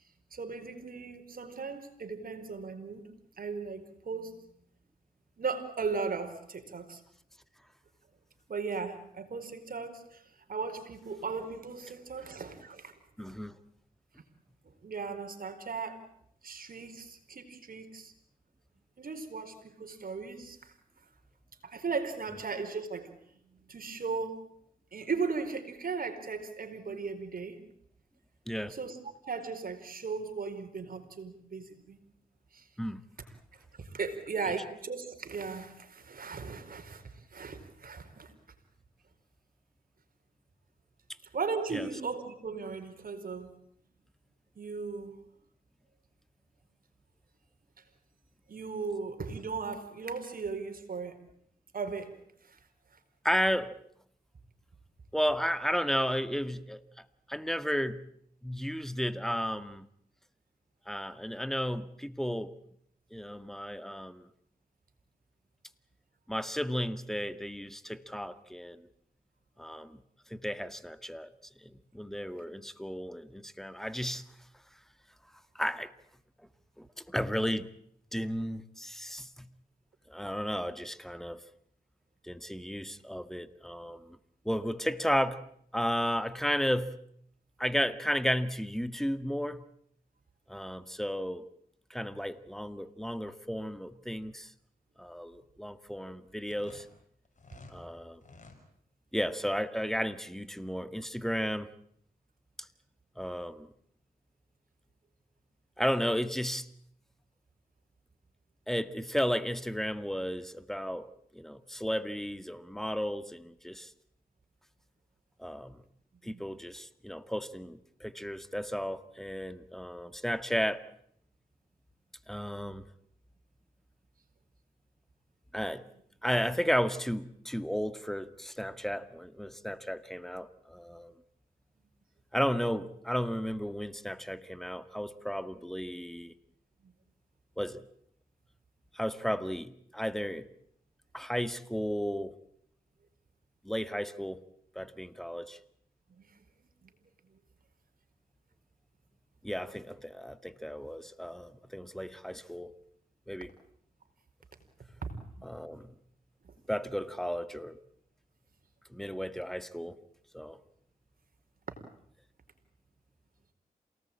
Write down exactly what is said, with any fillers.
So basically, sometimes it depends on my mood. I will like post not a lot of TikToks, but yeah, I post TikToks. I watch people, other people's TikToks. Mm-hmm. Yeah, on Snapchat, streaks, keep streaks, and just watch people's stories. I feel like Snapchat is just like to show, e- even though you can you can like text everybody every day. Yeah. So Snapchat just like shows what you've been up to, basically. It, yeah, it just yeah. Why don't you use Yes. Open for me already? Because of you, you, you don't have, you don't see the use for it of it. I well, I, I don't know. It, it was I never used it. Um, uh, and I know people. You know, my um, my siblings they they use TikTok and um, I think they had Snapchat and when they were in school and Instagram. I just I I really didn't. I don't know. I just kind of didn't see use of it. Um, well, with TikTok, uh, I kind of I got kind of got into YouTube more. Um, so kind of like longer longer form of things, uh, long form videos. Uh, yeah, so I, I got into YouTube more. Instagram, um, I don't know. It just it, it felt like Instagram was about you know celebrities or models and just um, people just you know posting pictures. That's all. And um, Snapchat, um, I, I I think I was too too old for Snapchat when, when Snapchat came out. Um, I don't know. I don't remember when Snapchat came out. I was probably was it? I was probably either high school, late high school, about to be in college. Yeah, I think I, think I think that was. Um, I think it was late high school, maybe um, about to go to college or midway through high school. So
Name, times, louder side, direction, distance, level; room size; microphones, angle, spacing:
voice 1, 0.3-3.0 3.4-4.4 5.4-7.0 8.5-10.2 10.5-12.9 13.2-13.3 14.8-16.0 16.4-18.1 19.0-20.7 21.6-23.1 23.5-24.4 24.9-27.6 28.7-29.0 29.3-32.0 32.5-32.7 33.5-38.3 41.3-43.5 44.6-45.2 48.5-51.2 51.7-52.1 52.4-52.6 116.2-116.4 136.8-136.9 146.2-146.4 146.8-146.9 147.3-147.4 155.0-155.1 156.4-156.5 161.7-161.8, right 5 dB, 65° right, 4.6 m, -37 dB
voice 2, 13.2-13.6 28.5-28.8 32.8-33.0 41.7-41.9 53.2-53.8 55.1-58.0 58.4-59.9 60.9-62.6 63.1-64.3 66.3-68.9 69.6-70.0 70.3-71.3 71.6-74.2 75.6-75.9 76.8-77.7 78.1-79.5 80.1-81.4 82.2-84.2 84.5-85.4 85.7-87.0 87.6-89.6 90.5-91.4 91.9-94.5 95.0-96.9 97.7-98.2 99.1-101.7 102.6-102.7 103.2-103.7 105.8-106.7 108.7-113.9 115.4-115.8 116.2-120.8 122.3-122.9 125.5-125.8 126.2-131.1 132.3-136.3 137.6-137.8 138.9-140.5 141.1-142.4 143.6-144.5 144.8-145.6 149.4-152.7 153.3-153.5 155.4-155.9 156.7-157.8 158.9-160.0 160.3-160.6, equal, ahead, 1.9 m, -33 dB
sound 1, 96.4-97.8 98.1-98.6, left 4 dB, 50° left, 6.0 m, -53 dB
28.0 x 19.0 x 8.8 m
cardioid pair, 55°, 16 cm